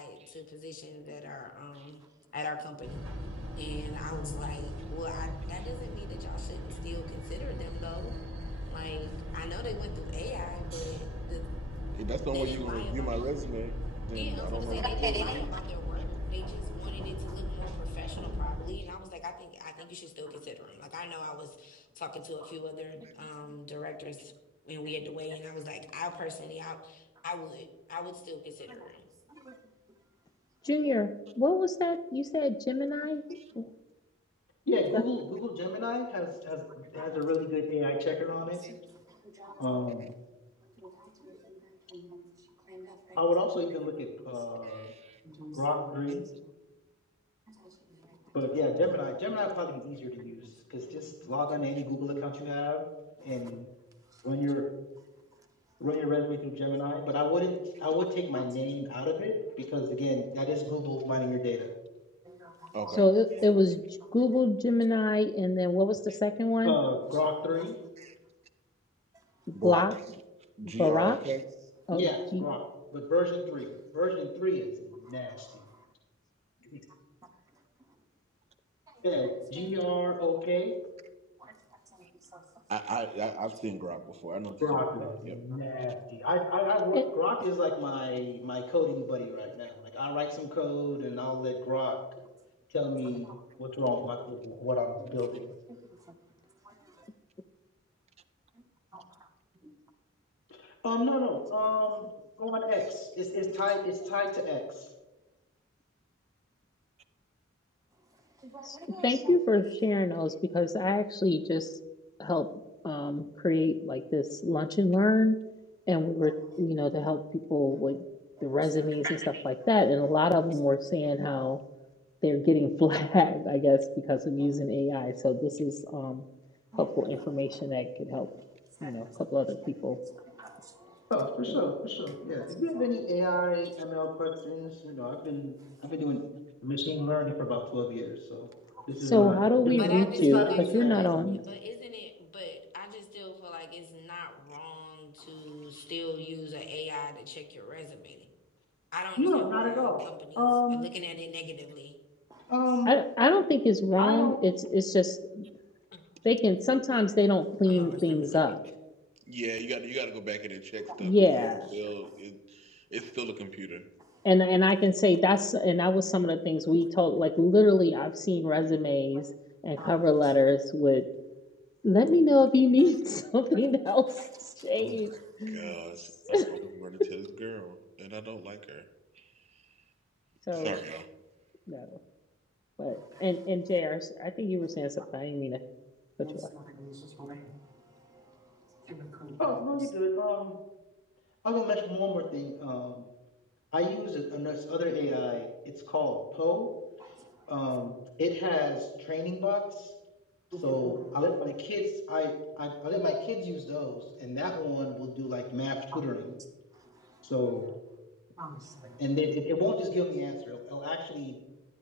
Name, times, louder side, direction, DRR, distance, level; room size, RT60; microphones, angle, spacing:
voice 1, 0.0-2.0 2.3-3.0 3.6-8.1 8.7-11.5 11.8-11.9 12.3-13.1 14.1-24.3 24.6-29.0 139.6-148.3 148.9-152.0 155.9-156.1 157.6-158.5, left 3 dB, 45° left, 8 dB, 1.0 m, -41 dB
sound 1, 2.8-18.7, left 1 dB, 85° right, 1.9 m, -37 dB
voice 2, 11.9-13.8 14.1-15.3 33.3-33.4 38.6-38.7 44.6-45.2 48.8-49.0 62.7-63.1 63.5-63.7 68.0-68.2 69.5-70.0 70.6-71.4 82.7-85.4 102.7-102.8 135.8-135.9 159.3-163.8 172.8-172.9 174.8-178.8 179.2-179.3 180.5-181.1, right 3 dB, 30° right, 10 dB, 0.5 m, -37 dB
voice 3, 14.7-15.4 17.0-17.1 29.5-29.6 37.0-37.1 39.4-39.5 40.8-41.6 41.9-42.2 42.7-43.0 45.2-45.8 47.5-47.6 50.8-51.0 53.3-53.4 62.2-62.7 81.4-81.5 108.4-109.3 118.7-119.4 126.7-127.2 128.8-129.1 130.4-131.0 138.8-138.9 145.8-145.9 152.3-152.4 160.9-161.0 169.8-169.9 183.2-183.3 186.2-187.5 188.8-189.4 200.5-201.0 205.9-206.0 208.4-209.0, right 1 dB, 15° right, 5 dB, 1.0 m, -42 dB
voice 4, 30.7-31.1 31.4-33.2 33.6-33.7 34.9-35.0 63.0-63.8 64.1-66.7 69.6-69.9 70.8-71.2 71.9-72.4 86.9-87.0 108.6-108.8 109.0-111.7 112.2-112.5 112.8-115.4 115.9-117.2 117.5-118.0 118.4-119.2 119.4-121.6 122.2-126.2 126.7-128.3 128.8-130.0 139.0-140.4 140.7-141.4 152.9-155.5 156.2-158.6 161.0-161.7 164.2-169.2 169.6-171.0 171.8-174.1 174.6-175.1 175.4-175.7 176.3-176.6 180.5-180.8 181.7-181.9 182.8-185.6 186.2-186.3, left 2 dB, 20° left, 11 dB, 0.4 m, -26 dB
voice 5, 34.7-38.6 39.6-40.1 43.2-44.9 45.5-46.2 48.3-52.8 53.2-53.7 54.2-54.6 55.8-61.7 66.6-67.7 71.9-72.6 72.9-73.7 73.9-74.7 75.1-75.5 79.0-80.7 84.6-92.0 92.7-93.3 93.6-95.5 100.8-102.0 102.4-104.9 131.1-135.5 135.8-136.2 136.6-138.5 138.9-139.7 140.3-141.4 149.2-150.0 150.4-150.9 152.5-152.9 154.0-154.4 189.4-190.6 191.4-193.0 193.7-195.5 195.9-196.7 197.5-199.9 200.5-206.3 207.2-207.7 209.0-211.4, left 2 dB, 75° left, 1 dB, 0.9 m, -30 dB
12.5 x 9.7 x 3.2 m, 1.0 s
head